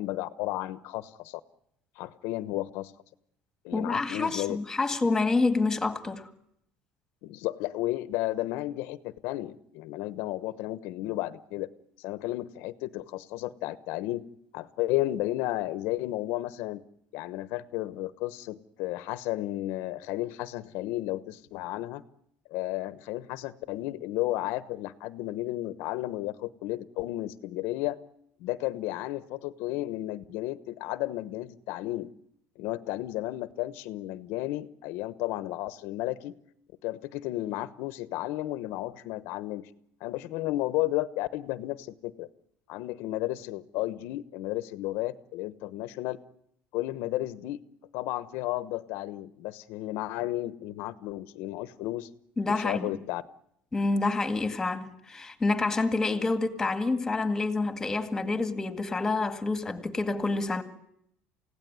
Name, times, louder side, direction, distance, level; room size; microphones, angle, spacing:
voice 1, 0.0-1.4 2.0-2.9 3.6-4.6 7.2-11.7 12.0-14.2 14.5-16.8 17.1-22.0 22.5-28.0 28.4-32.1 32.6-36.3 36.8-39.7 40.0-42.3 42.7-46.2 46.7-47.6 47.9-52.1 52.5-53.2, left 16 dB, 70° left, 1.1 m, -33 dB
voice 2, 3.7-6.3 52.4-52.9 53.7-60.6, left 3 dB, 10° left, 2.0 m, -28 dB
28.5 x 17.0 x 9.6 m
cardioid pair, 155°, 4 cm